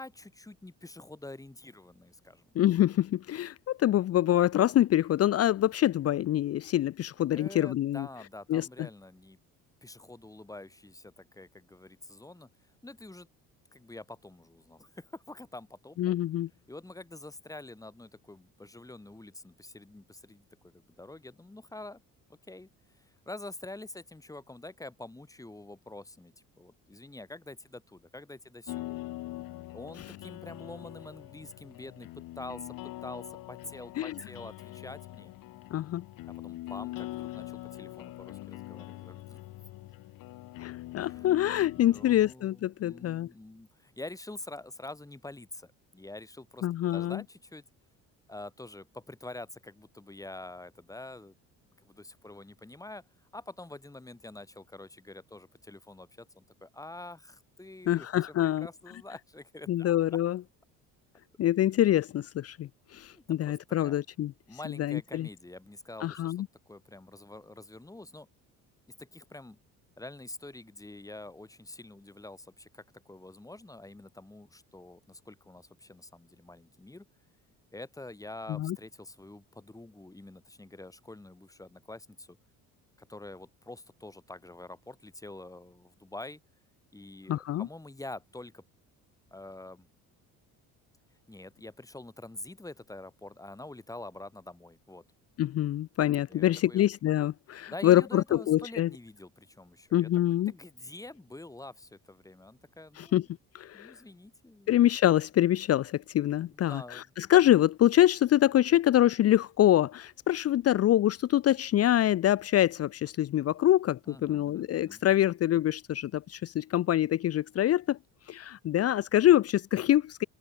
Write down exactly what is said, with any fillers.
чуть-чуть не пешеходоориентированные, скажем так. Ну, это быв бывают разные переходы. Он, а, вообще Дубай не сильно Э, пешеходоориентированное да, да, там место. реально не пешеходу улыбающаяся такая, как говорится, зона. Но это и уже, как бы я потом уже узнал, пока там потопал. Мгм. И вот мы как-то застряли на одной такой оживленной улице, ну, посередине, посреди такой как бы дороги. Я думаю, ну, хара, окей. Раз застряли с этим чуваком, дай-ка я помучаю его вопросами. Типа, вот, извини, а как дойти до туда? Как дойти до сюда? Он таким прям ломаным английским, бедный, пытался, пытался, потел, потел отвечать мне. Ага. А потом бам, как вдруг начал по телефону по-русски разговаривать. Интересно вот это, да. М, Я решил сра- сразу не палиться. Я решил просто Ага. подождать чуть-чуть, а, тоже попритворяться, как будто бы я это, да, как бы до сих пор его не понимаю. А потом в один момент я начал, короче говоря, тоже по телефону общаться. Он такой, ах ты, ты все прекрасно знаешь. Я говорю, да. Здорово. Это интересно, слушай. Это Да, просто это правда такая очень всегда маленькая интересно. комедия. Я бы не сказал бы, что Ага. что-то такое прям разва- развернулось, но из таких прям реально историй, где я очень сильно удивлялся вообще, как такое возможно, а именно тому, что насколько у нас вообще на самом деле маленький мир, это я Так. встретил свою подругу, именно, точнее говоря, школьную бывшую одноклассницу, которая вот просто тоже так же в аэропорт летела в Дубай. И, Ага. по-моему, я только э, нет, я пришел на транзит в этот аэропорт, а она улетала обратно домой. Вот. Мгм. И Понятно. я такой, Пересеклись, да, да, в я ее до аэропорту, этого сто лет не получается. видел, причем еще. Я такой, ты Мгм. где была все это время? Она такая, ну, ну извините. Перемещалась перемещалась активно. Так, Да, а скажи, вот получается, что ты такой человек, который очень легко спрашивает дорогу, что-то уточняет, да, общается вообще с людьми вокруг, как ты мгм, упомянул, мгм, э, мгм. экстраверт, ты любишь тоже, да, путешествовать в компании таких же экстравертов. Да, а скажи вообще, с каким с каким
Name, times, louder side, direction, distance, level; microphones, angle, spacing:
voice 1, 0.0-2.5 7.3-9.4 9.8-12.5 12.8-13.3 13.7-16.2 16.7-22.0 22.3-22.7 22.9-29.0 29.7-35.3 36.4-39.4 41.0-41.5 41.8-47.6 48.3-51.3 51.8-53.0 53.3-58.1 58.6-59.9 63.1-63.6 63.8-64.0 64.5-66.3 66.7-68.3 69.0-69.6 70.0-77.1 77.7-82.4 83.0-86.4 86.9-88.6 89.3-89.9 91.3-95.0 96.3-96.8 97.7-100.1 100.5-103.2 103.7-104.7 106.2-107.0 114.1-115.0, left 2 dB, 10° left, 4.9 m, -46 dB
voice 2, 2.5-8.1 8.5-8.7 16.0-16.5 34.0-34.1 35.7-36.0 40.6-43.3 46.6-47.2 57.9-58.7 59.7-60.4 61.4-64.3 64.8-65.3 66.0-66.5 78.5-78.8 87.3-87.7 95.4-98.9 99.9-100.5 103.0-103.2 103.5-103.9 104.7-118.0 118.3-120.2, left 12 dB, 45° left, 0.7 m, -25 dB
sound 1, 28.7-42.3, left 17 dB, 75° left, 3.6 m, -43 dB
cardioid pair, 115°, 34 cm